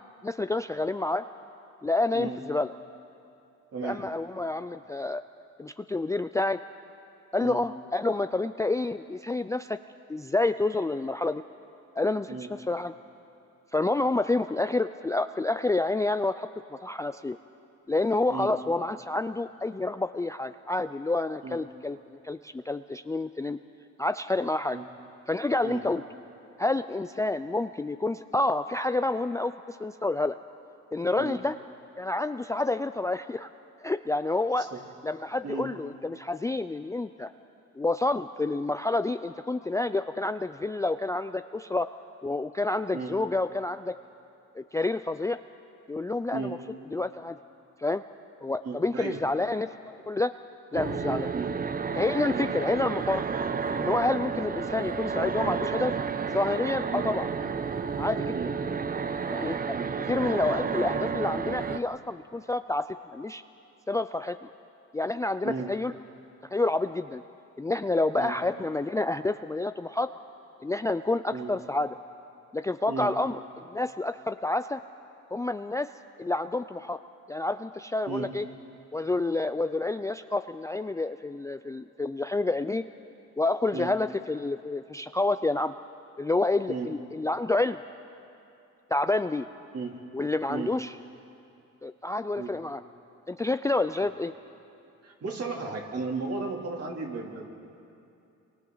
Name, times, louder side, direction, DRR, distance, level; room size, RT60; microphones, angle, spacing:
voice 1, 0.2-1.2 1.8-2.7 3.8-5.2 5.6-6.6 7.3-9.8 10.1-11.4 12.0-12.9 13.7-16.5 16.8-17.4 17.9-22.0 22.2-23.6 24.0-24.8 25.3-26.0 26.6-30.4 30.9-31.6 32.0-33.5 33.8-34.7 35.0-37.3 37.8-41.9 42.2-43.9 44.6-45.4 45.9-46.6 46.9-47.4 47.8-48.0 48.4-49.7 50.1-50.3 50.7-51.3 51.9-53.2 53.7-55.9 56.3-57.3 58.0-58.3 59.3-59.8 60.1-62.9 63.1-63.4 63.9-64.5 64.9-65.9 66.5-67.2 67.6-70.1 70.6-71.9 72.5-74.8 75.3-75.9 76.2-77.0 77.3-78.4 78.9-82.8 83.4-85.7 86.2-87.8 88.9-89.5 90.1-90.9 91.8-92.8 93.3-94.3, left 2 dB, 10° left, 11 dB, 0.4 m, -28 dB
voice 2, 3.7-4.0 7.4-7.6 12.3-12.5 18.3-18.5 21.4-21.6 24.7-24.9 25.6-25.9 31.2-31.4 34.5-34.8 35.4-35.7 42.9-43.2 46.3-46.6 48.6-49.2 51.3-51.5 52.3-52.5 56.9-57.1 58.3-58.5 59.7-60.0 65.4-65.7 68.2-68.3 71.3-71.5 72.9-73.1 78.0-78.3 83.7-83.9 86.7-86.9 89.7-90.0 90.5-90.7 92.4-92.6 94.0-94.1 95.0-97.5, right 4 dB, 50° right, -1 dB, 3.2 m, -35 dB
sound 1, 50.7-61.8, right 6 dB, 30° right, 0.7 m, -31 dB
28.0 x 24.0 x 4.0 m, 2.7 s
cardioid pair, 90°, 30 cm